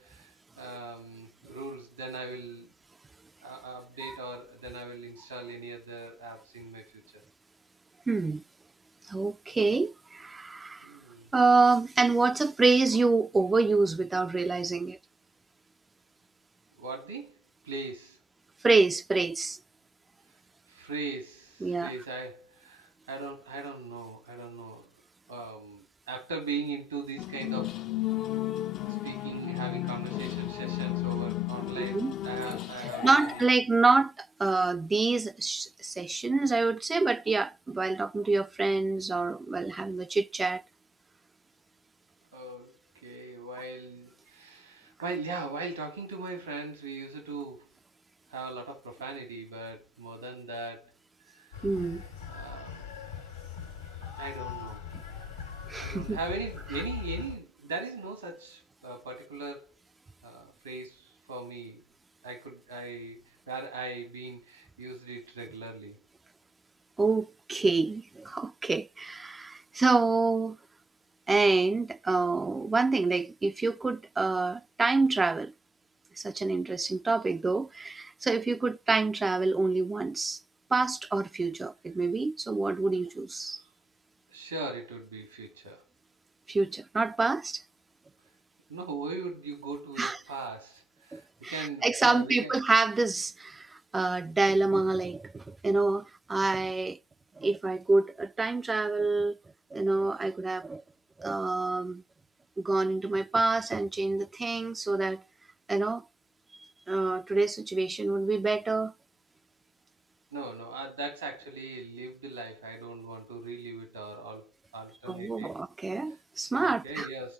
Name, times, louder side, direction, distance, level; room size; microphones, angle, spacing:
voice 1, 0.0-2.7 3.4-6.8 10.8-11.3 16.8-17.4 17.6-18.2 20.7-24.9 25.3-27.9 28.8-33.5 42.3-42.8 43.0-47.7 48.3-50.9 51.3-51.7 52.3-52.9 54.1-54.8 55.8-59.7 60.2-61.8 62.2-66.0 84.3-85.8 88.7-92.6 110.3-115.5 116.6-117.3, right 3 dB, 85° right, 2.3 m, -39 dB
voice 2, 8.1-8.4 9.1-10.9 11.3-15.0 18.6-19.6 21.6-21.9 31.8-32.1 33.0-40.6 51.6-52.0 55.7-56.2 67.0-70.6 71.3-75.5 76.2-80.4 80.7-83.6 86.5-87.6 90.0-90.2 91.1-93.7 93.9-97.0 97.4-99.3 99.7-100.8 101.2-102.0 102.6-105.2 105.7-106.0 106.9-108.9 115.1-117.1, right 3 dB, 20° right, 0.4 m, -27 dB
sound 1, 27.2-33.4, left 15 dB, 50° left, 0.5 m, -33 dB
sound 2, 51.5-57.4, left 8 dB, 85° left, 1.6 m, -40 dB
12.0 x 4.4 x 4.0 m
figure-of-eight pair, 65°, 0 cm